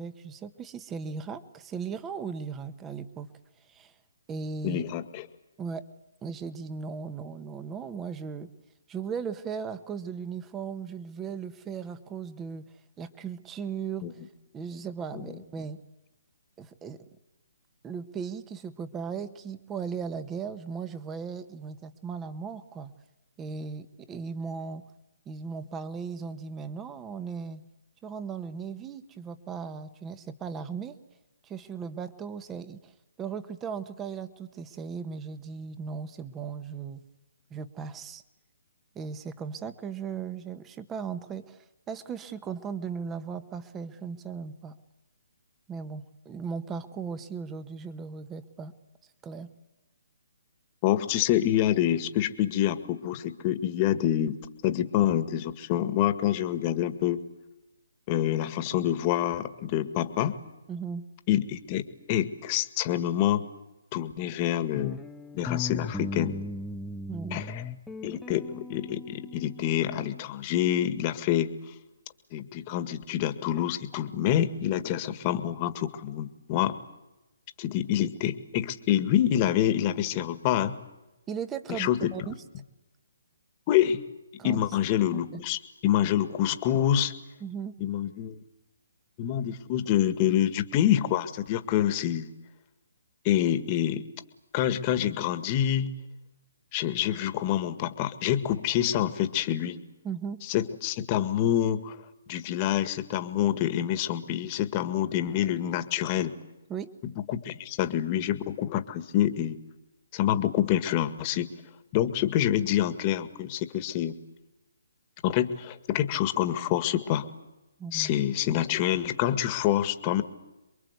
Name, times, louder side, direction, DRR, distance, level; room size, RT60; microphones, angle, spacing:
voice 1, 0.0-3.3 3.7-3.9 4.3-4.8 5.6-5.8 6.2-8.5 8.9-12.7 13.0-14.1 14.5-15.8 16.6-17.0 17.8-22.9 23.4-24.8 25.3-27.6 28.0-31.0 31.4-32.9 33.2-37.0 37.5-38.2 38.9-44.7 45.7-48.7 49.2-49.5 60.7-61.1 67.1-67.4 81.3-82.4 84.4-84.6 85.3-85.4 87.4-87.7 100.0-100.4 106.7-106.9 117.8-118.2, right 6 dB, 15° right, 12 dB, 1.4 m, -37 dB
voice 2, 4.6-5.3 14.0-14.1 15.1-15.4 50.8-57.2 58.1-60.3 61.3-61.8 62.1-63.5 63.9-65.0 65.3-66.4 67.3-67.6 68.0-71.5 72.3-76.8 77.6-80.8 81.7-82.1 83.7-84.0 84.4-87.1 87.8-88.4 89.2-92.3 93.2-94.0 94.5-95.9 96.7-99.8 100.5-102.0 102.3-106.3 107.0-109.6 110.1-111.5 111.9-114.2 115.2-117.2 117.9-120.2, left 11 dB, 30° left, 10 dB, 1.9 m, -27 dB
sound 1, 64.7-70.2, left 3 dB, 5° left, 1.0 m, -38 dB
28.0 x 23.0 x 8.2 m, 1.0 s
hypercardioid pair, 150°, 0 cm